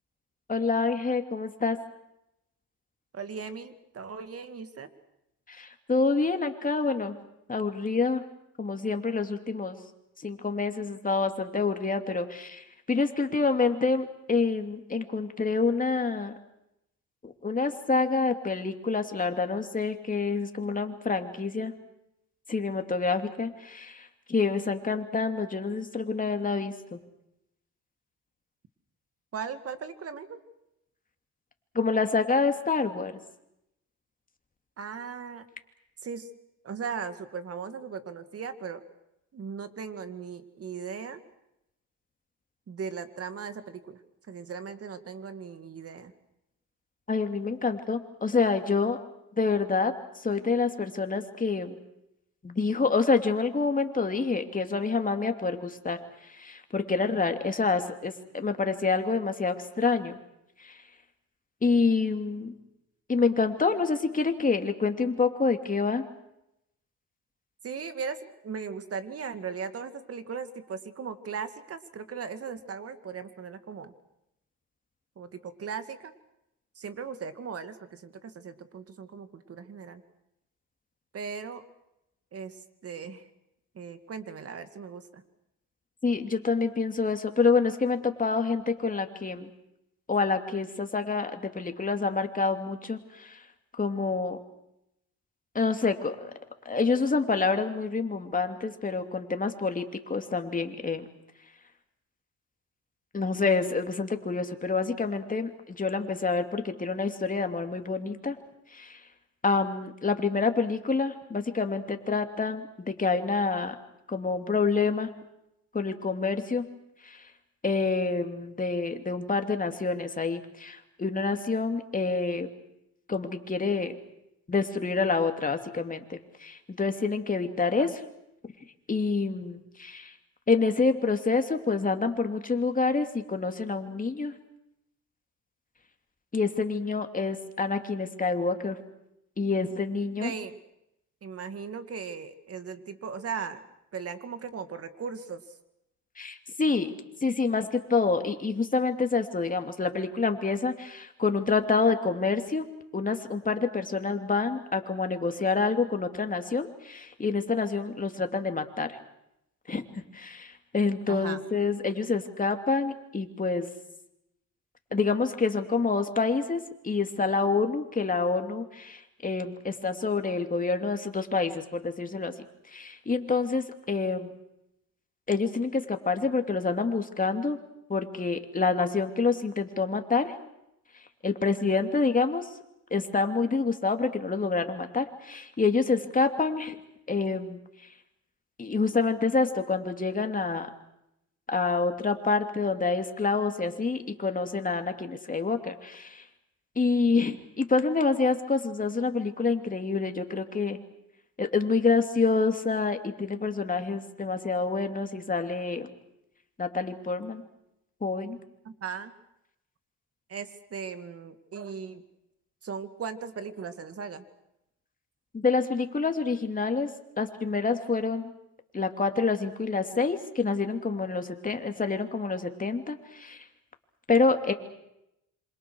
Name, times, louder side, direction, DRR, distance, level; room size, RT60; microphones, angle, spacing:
voice 1, 0.5-1.8 5.5-7.2 7.5-8.2 8.6-9.8 10.2-16.3 17.2-21.7 22.5-27.0 31.7-33.2 47.1-49.0 49.4-51.8 52.4-56.0 56.3-60.2 60.6-60.8 61.6-62.5 63.1-66.1 86.0-89.5 90.1-93.4 93.8-94.4 95.5-96.3 96.6-101.0 103.1-108.4 108.7-109.0 109.4-113.8 114.1-115.1 115.7-116.7 117.0-117.2 117.6-122.5 123.1-123.9 124.5-128.0 128.9-130.1 130.5-134.3 136.3-138.8 139.4-140.3 146.2-146.9 147.2-152.6 152.9-159.0 159.7-163.7 164.9-172.3 172.7-174.3 175.3-177.6 177.9-180.3 181.2-182.5 182.9-186.8 187.1-187.6 188.6-190.7 191.5-196.2 196.8-200.8 201.4-205.9 206.6-207.4 208.0-208.4 215.3-216.9 217.2-218.3 218.7-223.4 224.1-224.5, left 4 dB, 25° left, 6 dB, 2.9 m, -27 dB
voice 2, 3.1-4.9 29.3-30.4 34.8-35.4 36.0-36.3 36.6-38.8 39.3-41.2 42.7-44.0 44.3-46.1 67.6-73.9 75.2-76.1 76.8-80.0 81.1-81.6 82.3-83.3 83.7-85.2 127.8-127.9 140.2-140.6 141.2-143.6 143.9-145.4 161.1-161.4 208.6-209.1 210.3-212.0 212.6-214.2, right 6 dB, 50° right, 10 dB, 2.4 m, -38 dB
27.0 x 26.0 x 6.4 m, 0.83 s
cardioid pair, 90°, 30 cm